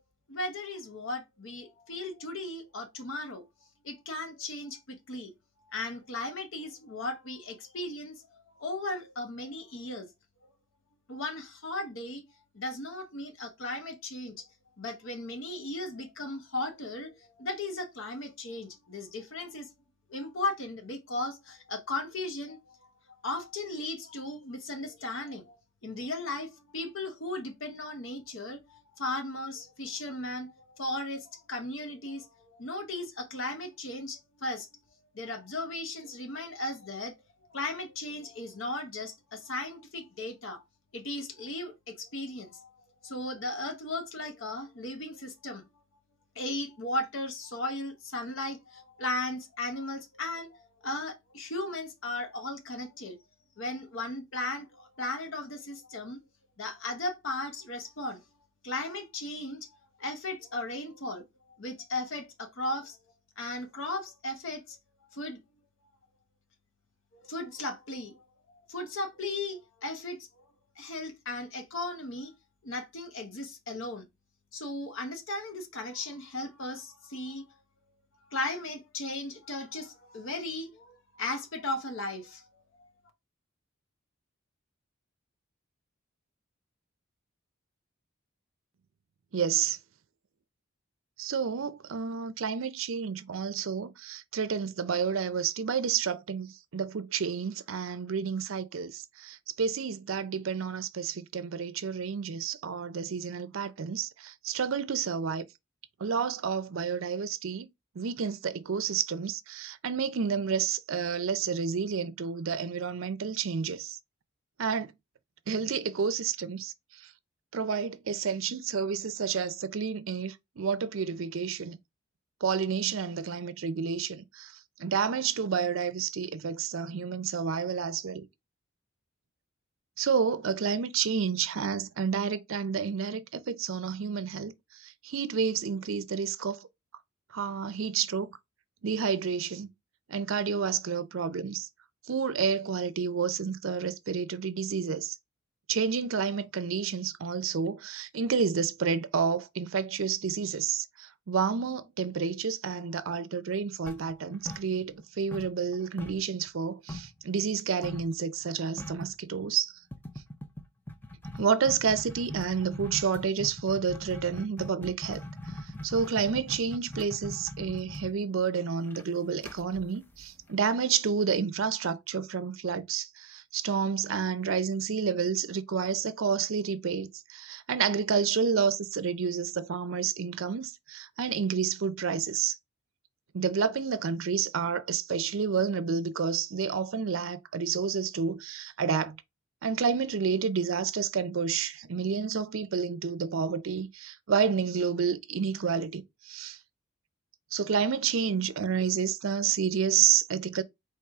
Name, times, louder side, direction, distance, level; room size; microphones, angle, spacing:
voice 1, 0.3-3.4 3.8-5.3 5.6-10.1 11.1-12.2 12.5-14.5 14.8-19.7 20.1-22.9 23.2-34.7 35.1-37.1 37.5-40.6 40.9-42.7 43.0-45.7 46.4-53.2 53.6-56.2 56.6-58.2 58.6-59.7 60.0-61.2 61.6-63.0 63.4-64.8 65.1-65.4 67.1-70.3 70.8-72.3 72.6-74.1 74.5-77.4 78.2-82.5 82.8-82.9, left 2 dB, 65° left, 1.0 m, -36 dB
voice 2, 89.3-89.8 91.2-105.5 106.0-107.7 108.0-114.0 114.6-114.9 115.5-116.7 117.5-121.8 122.4-124.5 124.8-128.3 130.0-134.5 134.8-136.6 137.3-138.3 138.8-139.7 140.1-141.7 142.1-145.2 145.7-159.7 161.4-165.2 165.8-182.6 183.3-189.2 189.6-196.6 197.5-200.6, right 6 dB, 70° right, 0.5 m, -30 dB
sound 1, 153.9-155.0 155.3-157.2 157.8-158.1 158.4-158.5 158.8-159.1 159.9-170.7, left 1 dB, 10° left, 0.5 m, -41 dB
4.6 x 3.0 x 3.5 m
head